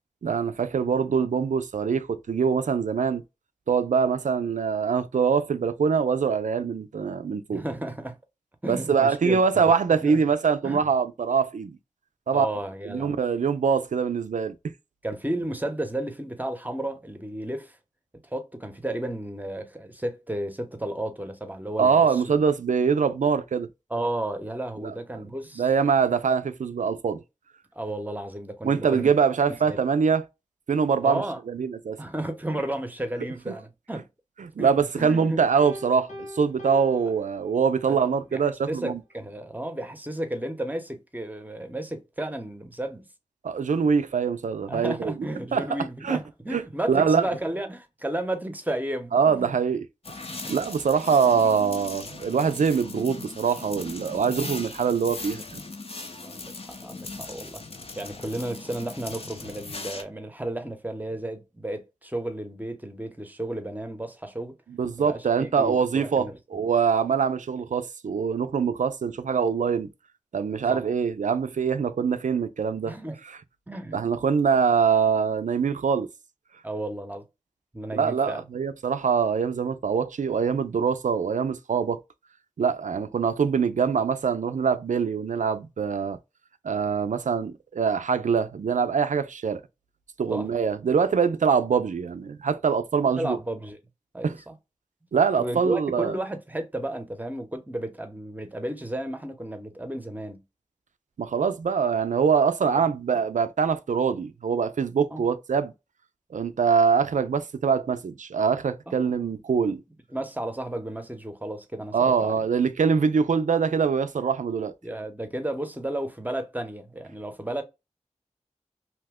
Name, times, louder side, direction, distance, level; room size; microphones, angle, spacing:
voice 1, 0.2-3.2 3.7-7.6 8.7-11.8 12.3-12.5 12.9-14.6 21.8-23.7 25.6-27.2 28.6-30.3 30.7-32.0 33.5-33.6 34.4-39.0 43.4-45.1 45.5-45.7 46.0-46.2 46.5-46.6 46.9-47.2 49.1-49.9 50.5-55.6 64.8-69.9 70.3-72.9 73.3-73.4 73.9-76.1 77.9-82.0 82.6-86.2 86.6-89.6 90.2-93.4 94.2-94.4 95.1-96.2 101.2-105.7 106.3-109.8 111.9-114.7, right 6 dB, 80° right, 0.4 m, -24 dB
voice 2, 7.5-8.2 8.6-10.2 10.6-10.9 12.3-13.1 15.0-17.8 18.2-22.3 23.9-25.7 27.7-29.1 29.6-29.8 31.0-31.4 32.0-34.0 34.6-34.7 34.9-35.4 37.9-38.4 38.7-43.1 44.7-49.5 50.3-50.5 56.1-57.6 57.9-64.6 65.0-66.4 70.7-70.8 72.9-73.2 73.7-74.0 76.6-77.2 77.7-78.4 90.3-90.5 93.0-93.8 94.1-94.5 95.4-100.4 102.7-102.9 105.1-105.2 110.1-112.4 114.8-117.6, right 1 dB, 15° right, 0.7 m, -33 dB
Piano, 35.6-38.0, left 1 dB, 80° left, 1.3 m, -42 dB
sound 1, 50.0-60.0, left 3 dB, 50° left, 0.6 m, -39 dB
2.8 x 2.2 x 3.4 m
wide cardioid pair, 50°, 13 cm